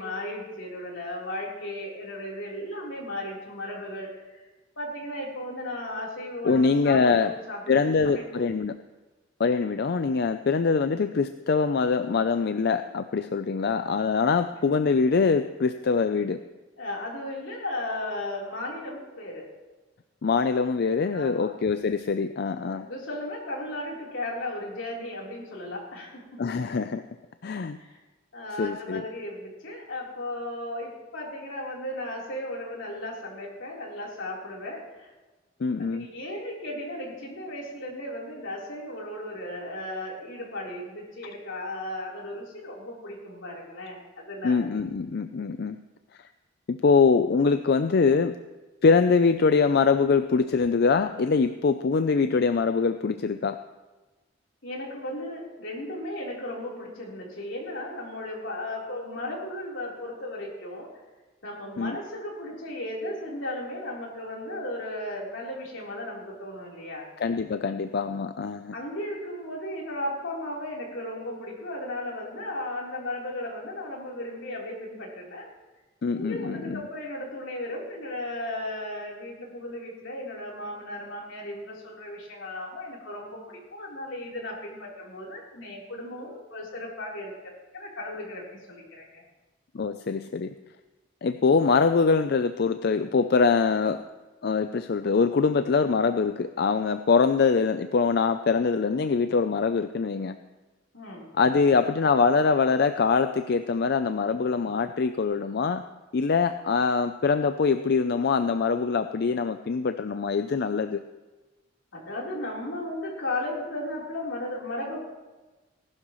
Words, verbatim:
மாறிடுச்சு. என்னோட ந வாழ்க்கை, என்னோட இது எல்லாமே மாறிடுச்சு. மரபுகள் பார்த்தீங்கன்னா, இப்போ வந்து நான் அசைவ ஓ! உணவு நீங்க சாப்பிடுறது சாப்பிடுறது பிறந்தது சமையல் ஒரே நிமிடம் ஒரே நிமிடம். நீங்க பிறந்தது வந்துட்டு கிறிஸ்தவ மத மதம் இல்ல, அப்படி சொல்றீங்களா? அது ஆனா புகுந்த வீடு கிறிஸ்தவ வீடு. அ அதுவும் இல்ல, அ மாநிலமும் வேறு. மாநிலமும் வேறு. ஆமா. ஓகே. சரி, சரி. ஆ, ஆ. அது சொல்லணும்னா தமிழ்நாடு டூ கேரளா ஒரு ஜேர்னி அப்படின்னு சொல்லலாம். அ சரி, அந்த சரி. மாதிரி இருந்துச்சு. அப்போ இப்ப பார்த்தீங்கன்னா வந்து நான் அசைவ உணவு நல்லா சமைப்பேன், நல்லா சாப்பிடுவேன். ம், அது ம். ஏன்னு கேட்டீங்கன்னா, எனக்கு சின்ன வயசுலேருந்தே வந்து இந்த அசைவ உணவோட ஒரு அ ஈடுபாடு இருந்துச்சு. எனக்கு அ அதோட ருசி ரொம்ப பிடிக்கும் பாருங்களேன். ம், அதனால. ம், ம், ம், ம், ம். இப்போ உங்களுக்கு வந்து பிறந்த வீட்டுடைய மரபுகள் புடிச்சிருந்ததா? இல்ல இப்போ புகுந்த வீட்டுடைய மரபுகள் புடிச்சிருக்கா? எனக்கு வந்து ரெண்டுமே எனக்கு ரொம்ப பிடிச்சிருந்துச்சு. ஏன்னா, நம்மளுடைய வ பொ மரபுகள் வ பொறுத்தவரைக்கும், நம்ம ம். மனசுக்கு பிடிச்ச எத செஞ்சாலுமே நமக்கு வந்து அது ஒரு நல்ல விஷயமா தான் நமக்கு தோணும் இல்லையா? கண்டிப்பா, கண்டிப்பா. ஆமா. ஆ. அங்க இருக்கும்போது என்னோட அப்பா, அம்மாவ எனக்கு ரொம்ப பிடிக்கும். அதனால வந்து அ அந்த மரபுகள வந்து நான் ரொம்ப விரும்பி அப்படியே பின்பற்றினேன். ம், இங்க ம், ம், ம். வந்ததுக்கப்புறம் என்னோட துணைவரும், என்னோட வீட்ல புகுந்த வீட்ல என்னோட மாமனார், மாமியார் இவங்க சொல்ற விஷயங்கள்லாமும் எனக்கு ரொம்ப பிடிக்கும். அதனால இத நான் பின்பற்றும்போது, என் குடும்பமும் ஒரு சிறப்பாக இருக்கிறதுக்கு நான் கடவுளுக்கு நன்றி சொல்லிக்கிறேங்க. ஓ! சரி, சரி. இப்போ மரபுகள்ன்றத பொறுத்த இப்போ பிற அ எப்படி சொல்றது? ஒரு குடும்பத்துல ஒரு மரபு இருக்கு. அவங்க பொறந்தது இப்போ நான் பிறந்ததுலருந்து எங்க வீட்ல ஒரு மரபு இருக்குன்னு வைங்க. ம். அது அப்படி நான் வளர, வளர காலத்துக்கு ஏத்த மாரி அந்த மரபுகள மாற்றிக் கொள்ளணுமா? இல்ல அ பிறந்தப்போ எப்படி இருந்தோமோ, அந்த மரபுகள அப்படியே நம்ம பின்பற்றணுமா? எது நல்லது? அதாவது நம்ம வந்து காலத்துக்கு தகுந்தாப்புல மரத மரபு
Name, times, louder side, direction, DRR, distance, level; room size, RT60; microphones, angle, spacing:
voice 1, 0.0-4.4 4.8-8.5 16.8-19.5 21.1-21.5 22.7-26.4 27.8-28.0 28.3-35.1 35.8-44.7 54.6-61.0 61.4-67.1 68.7-75.5 76.1-87.3 87.7-89.2 100.9-101.3 111.9-115.0, left 1 dB, 80° left, -3 dB, 3.7 m, -35 dB
voice 2, 6.4-7.3 7.7-8.7 9.4-16.4 20.2-22.9 26.4-27.0 27.4-27.8 28.6-29.0 35.6-36.1 44.4-45.8 46.7-48.3 48.8-53.6 61.8-62.0 67.2-68.7 76.0-76.8 89.7-90.5 91.2-94.0 94.4-100.3 101.4-105.8 106.1-111.0, left 5 dB, 55° left, 9 dB, 0.4 m, -23 dB
19.0 x 12.0 x 3.1 m, 1.2 s
head